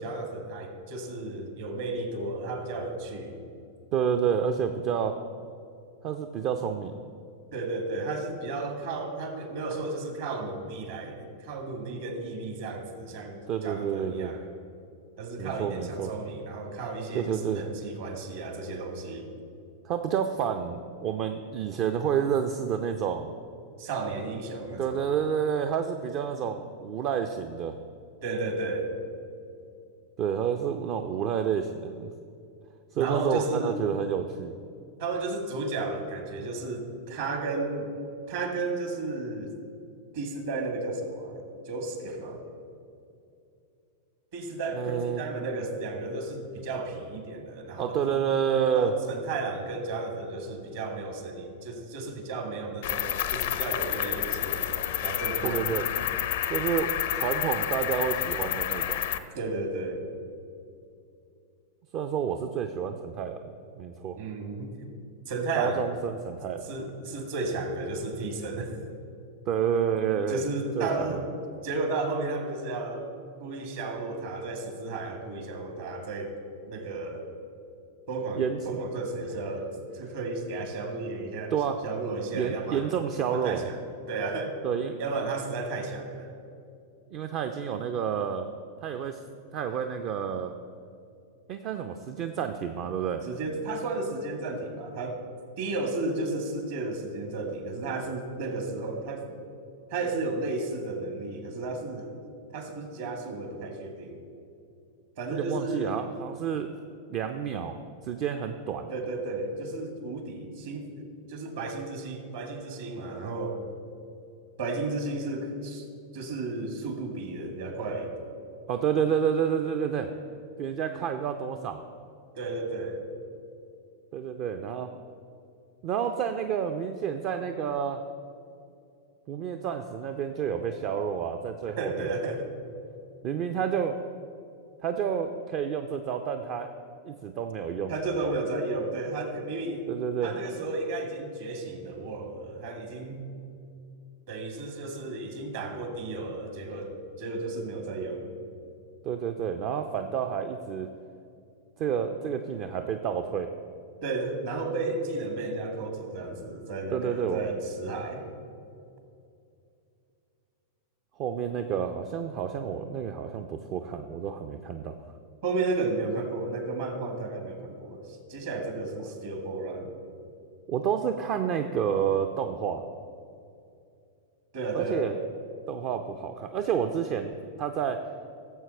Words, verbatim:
这样子来就是有魅力多了，它比较有趣。对对对，而且比较，它是比较聪明。对对对，它是比较靠，它没有说就是靠努力来，靠努力跟毅力这样子，像加德一样，它是靠一点小聪明，然后靠一些就是人际关系啊这些东西。它比较反我们以前会认识的那种少年英雄。对对对对对，它是比较那种无赖型的。对对对。对，它是那种无赖类型的，所以那时候我看到觉得很有趣。他们就是主角，感觉就是他跟他跟就是第四代那个叫什么，Josuke 吗？第四代跟第他们那个两个都是比较平一点的，然后哦对对对对，陈太郎跟加德粉就是比较没有声音，就是就是比较没有那种，就是比较有威严性，比较正。对对对，就是传统大家会喜欢的那种。对对对。虽然说我是最喜欢陈太郎，没错。嗯，陈太郎高中生陈太郎是是最强的，就是替身。对对对对，就是到结果到后面他们就是要故意削弱他，在十字海要故意削弱他，在那个疯狂疯狂钻石也是要特意给他削弱一下，对啊，削弱一下，严重削弱。对啊，对，要不然他实在太强了。因为他已经有那个，他也会他也会那个。哎，它是什么时间暂停吗？对不对？时间，它算是时间暂停吧。它第一有是就是世界的时间暂停，可是它是那个时候，它它也是有类似的能力，可是它是它是不是加速，我也不太确定。反正就是忘记了，好像是两秒，时间很短。对对对，就是无敌星，就是白金之星，白金之星嘛。然后白金之星是就是速度比人家快。哦，对对对对对对对对对。比人家快不知道多少。对对对，对对对，然后，然后在那个明显在那个不灭钻石那边就有被削弱啊，在最后面，明明他就他就可以用这招，但他一直都没有用。他这都没有在用，对他明明，对对对，他那个时候应该已经觉醒的 Worm 了，他已经等于是就是已经打过 D L 了，结果结果就是没有在用。对对对，然后反倒还一直这个这个技能还被倒退，对，然后被技能被人家偷走这样子，在对对对在死海后面那个好像好像我那个好像不错看，我都还没看到。后面那个你没有看过，那个漫画大概没有看过。接下来这个是 Steel Ball Run， 我都是看那个动画，对啊，而且动画不好看，而且我之前他在。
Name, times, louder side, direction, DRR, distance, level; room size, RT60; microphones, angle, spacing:
voice 1, 0.0-3.4 7.5-14.4 15.2-19.3 23.8-25.0 28.2-28.9 33.0-33.8 35.0-37.9 38.3-39.5 40.1-42.4 44.3-48.2 48.7-56.1 59.3-60.0 64.2-64.9 65.3-65.8 66.7-68.8 70.3-71.3 71.6-73.1 73.4-76.3 76.7-77.2 78.1-81.5 81.8-82.9 83.3-83.8 84.1-84.6 85.0-86.3 93.2-95.2 95.6-99.3 99.9-102.1 102.5-104.2 105.2-105.9 108.9-113.6 114.6-115.9 116.1-118.1 122.3-123.0 131.8-132.5 137.9-139.9 140.2-143.3 144.3-148.3 154.0-158.3 165.4-169.9 174.5-175.1, right 3 dB, 60° right, 4 dB, 1.8 m, -33 dB
voice 2, 3.9-5.1 6.0-6.9 13.5-14.3 15.4-16.1 17.1-17.7 19.8-23.3 24.8-27.8 30.2-32.1 32.9-34.5 44.7-45.2 47.8-49.0 55.4-55.8 56.5-59.0 61.9-63.4 63.8-64.2 65.6-66.7 69.5-70.4 70.8-71.2 78.3-78.8 81.5-81.8 82.3-83.7 84.6-85.0 87.1-88.5 88.8-89.2 89.5-90.5 91.5-93.2 105.3-106.7 107.1-107.8 108.0-108.9 118.7-120.1 120.6-121.8 124.1-124.9 125.8-128.0 129.3-132.1 133.2-134.0 134.8-136.7 137.0-137.9 138.2-138.3 139.9-140.3 149.0-150.9 151.8-153.5 156.9-157.4 161.2-164.9 170.7-172.8 174.7-175.2 175.7-178.0, right 8 dB, 40° right, 7 dB, 0.5 m, -29 dB
Cricket, 52.8-59.2, left 12 dB, 60° left, 0.5 m, -29 dB
16.5 x 7.5 x 3.4 m, 2.5 s
figure-of-eight pair, 95°, 0 cm